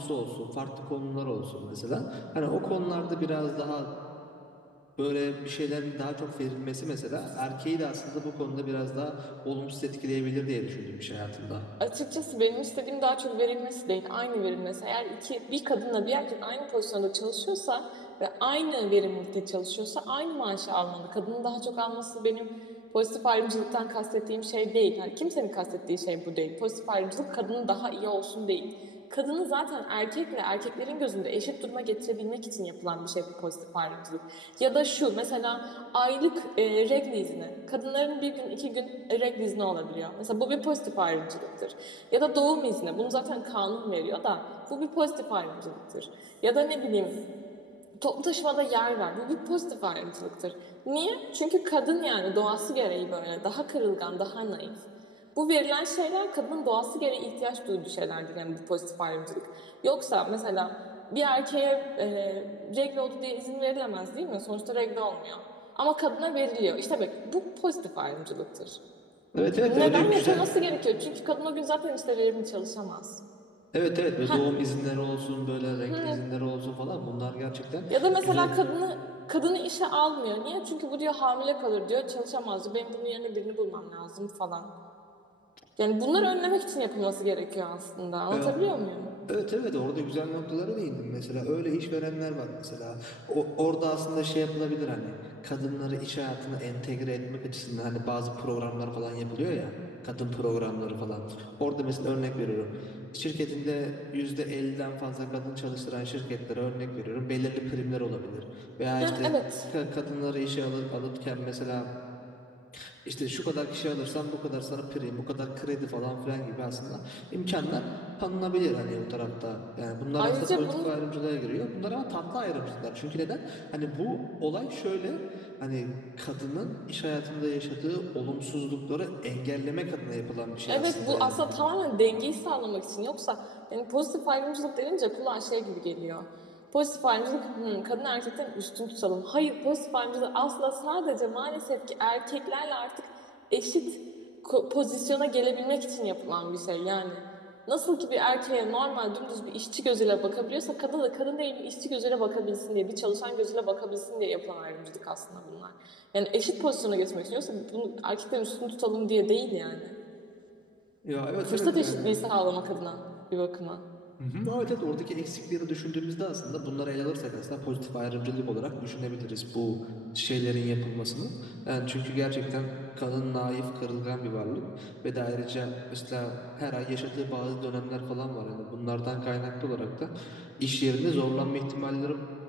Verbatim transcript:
olsun, farklı konular olsun mesela. Hani o konularda biraz daha böyle bir şeylerin daha çok verilmesi mesela erkeği de aslında bu konuda biraz daha olumsuz etkileyebilir diye düşündüm iş hayatında. Açıkçası benim istediğim daha çok verilmesi değil, aynı verilmesi. Eğer iki, bir kadınla bir erkek aynı pozisyonda çalışıyorsa ve aynı verimlilikte çalışıyorsa aynı maaşı almalı. Kadının daha çok alması benim pozitif ayrımcılıktan kastettiğim şey değil. Yani kimsenin kastettiği şey bu değil. Pozitif ayrımcılık kadının daha iyi olsun değil. Kadını zaten erkekle erkeklerin gözünde eşit duruma getirebilmek için yapılan bir şey bu pozitif ayrımcılık. Ya da şu mesela aylık e, regl izni. Kadınların bir gün iki gün regl izni olabiliyor. Mesela bu bir pozitif ayrımcılıktır. Ya da doğum izni. Bunu zaten kanun veriyor da bu bir pozitif ayrımcılıktır. Ya da ne bileyim toplu taşımada yer ver. Bu bir pozitif ayrımcılıktır. Niye? Çünkü kadın yani doğası gereği böyle daha kırılgan, daha naif. Bu verilen şeyler kadının doğası gereği ihtiyaç duyduğu şeylerdir yani bu pozitif ayrımcılık. Yoksa mesela bir erkeğe e, regl oldu diye izin verilemez değil mi? Sonuçta regl olmuyor. Ama kadına veriliyor. İşte bak bu pozitif ayrımcılıktır. Evet evet. Neden yapılması gerekiyor? Çünkü kadın o gün zaten işte verimli çalışamaz. Evet evet ve doğum izinleri olsun, böyle renkli izinleri olsun falan bunlar gerçekten ya da mesela güzel. kadını kadını işe almıyor. Niye? Çünkü bu diyor hamile kalır diyor, çalışamaz diyor. Benim bunun yerine birini bulmam lazım falan. Yani bunları önlemek için yapılması gerekiyor aslında. Anlatabiliyor evet. muyum? Evet evet orada güzel noktalara değindim. Mesela öyle işverenler var mesela. O, orada aslında şey yapılabilir hani kadınları iş hayatına entegre etmek açısından hani bazı programlar falan yapılıyor ya. Kadın programları falan. Orada mesela örnek veriyorum. Şirketinde yüzde elliden fazla kadın çalıştıran şirketlere örnek veriyorum. Belirli primler olabilir. Veya işte evet. kadınları işe alıp, alırken mesela İşte şu kadar kişi alırsan bu kadar sana prim, bu kadar kredi falan filan gibi aslında imkanlar tanınabilir hani o tarafta. Yani bunlar aslında politik bunu... ayrımcılığa giriyor. Bunlar ama tatlı ayrımcılıklar. Çünkü neden? Hani bu olay şöyle hani kadının iş hayatında yaşadığı olumsuzlukları engellemek adına yapılan bir şey evet, aslında. Evet bu yani. Aslında tamamen dengeyi sağlamak için. Yoksa yani pozitif ayrımcılık denince kulağa şey gibi geliyor. Pozitif ayrımcılık, hmm, kadın erkekten üstün tutalım. Hayır, pozitif ayrımcılık aslında sadece maalesef ki erkeklerle artık eşit pozisyona gelebilmek için yapılan bir şey. Yani nasıl ki bir erkeğe normal dümdüz bir işçi gözüyle bakabiliyorsa kadın da kadın değil bir işçi gözüyle bakabilsin diye, bir çalışan gözüyle bakabilsin diye yapılan ayrımcılık aslında bunlar. Yani eşit pozisyona geçmek için yoksa bunu erkekten üstün tutalım diye değil yani. Ya evet. Fırsat evet, eşitliği yani. Sağlamak adına bir bakıma. Hı hı. Evet, evet oradaki eksikleri düşündüğümüzde aslında bunları ele alırsak aslında pozitif ayrımcılık olarak düşünebiliriz bu şeylerin yapılmasını. Yani çünkü gerçekten kadın naif, kırılgan bir varlık ve de ayrıca mesela her ay yaşadığı bazı dönemler falan var. Yani bunlardan kaynaklı olarak da iş yerinde zorlanma ihtimalleri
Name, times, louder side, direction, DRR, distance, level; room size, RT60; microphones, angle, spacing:
voice 1, 0.0-3.9 5.0-11.7 69.3-70.4 73.7-78.5 88.3-88.5 89.3-95.1 95.4-99.7 100.0-109.3 109.7-111.9 112.7-117.8 118.2-125.9 126.2-131.4 161.0-162.1 164.2-182.1, equal, 45° left, 2 dB, 2.5 m, -32 dB
voice 2, 11.8-22.5 22.9-28.6 29.1-44.4 44.7-46.1 46.4-47.2 48.0-50.5 50.9-54.7 55.4-60.7 61.1-65.4 65.8-68.8 69.7-73.1 74.3-74.4 75.9-76.2 77.9-79.0 79.3-84.7 85.8-89.1 109.0-109.6 120.2-120.9 130.7-133.4 133.7-136.2 136.7-142.9 143.5-143.8 144.4-147.2 147.7-160.0 161.5-163.0 163.3-163.8, right 2 dB, 25° right, 9 dB, 0.8 m, -29 dB
19.0 x 17.0 x 8.8 m, 2.9 s
head